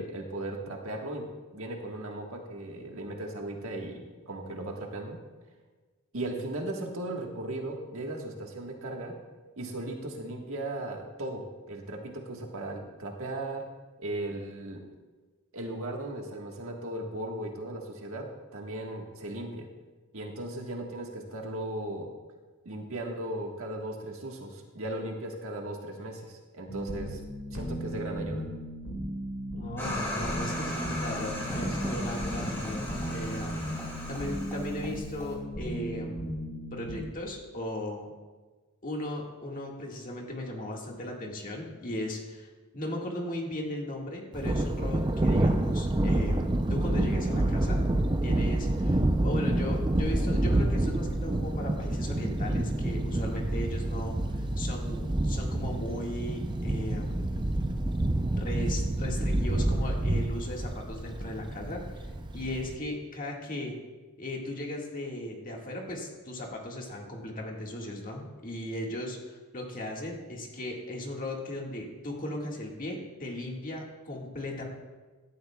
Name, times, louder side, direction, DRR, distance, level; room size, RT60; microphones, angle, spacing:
voice 1, 0.0-5.2 6.1-9.2 9.6-13.7 14.0-14.9 15.5-19.7 20.1-22.1 22.6-27.2 27.5-28.5, right 1 dB, 65° right, 1 dB, 1.5 m, -37 dB
sound 1, 26.7-37.0, equal, 75° left, 3.6 m, -37 dB
voice 2, 29.6-33.7 34.1-36.3 36.7-38.1 38.8-42.5 42.7-47.9 48.2-57.4 58.3-61.8 62.3-63.7 64.2-74.6, left 1 dB, 35° left, -1 dB, 1.8 m, -37 dB
sound 2, 29.8-35.3, left 1 dB, 10° left, 2.9 m, -36 dB
Thunder, 44.3-62.8, right 1 dB, 20° right, 0.5 m, -28 dB
16.0 x 12.0 x 2.3 m, 1.3 s
head